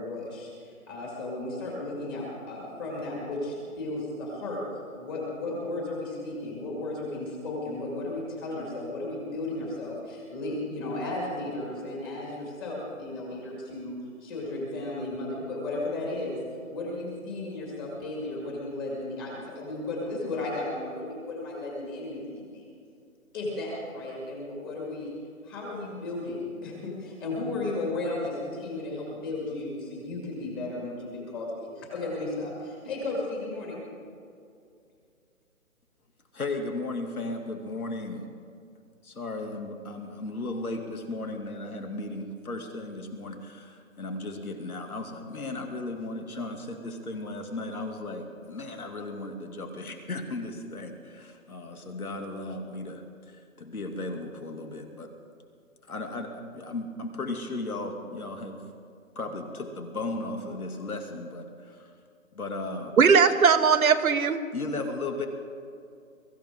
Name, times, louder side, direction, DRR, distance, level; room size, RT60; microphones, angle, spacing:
voice 1, 0.0-4.6 5.0-13.9 14.2-16.4 16.7-22.6 23.3-25.1 25.4-33.8, left 2 dB, 15° left, -3 dB, 2.3 m, -34 dB
voice 2, 36.3-38.3 39.0-55.1 55.9-58.6 59.2-61.9 62.3-63.0 64.5-65.3, left 2 dB, 85° left, 4 dB, 2.6 m, -35 dB
voice 3, 63.0-64.4, right 5 dB, 75° right, 9 dB, 1.1 m, -19 dB
23.0 x 14.5 x 3.8 m, 2.4 s
hypercardioid pair, 165°, 42 cm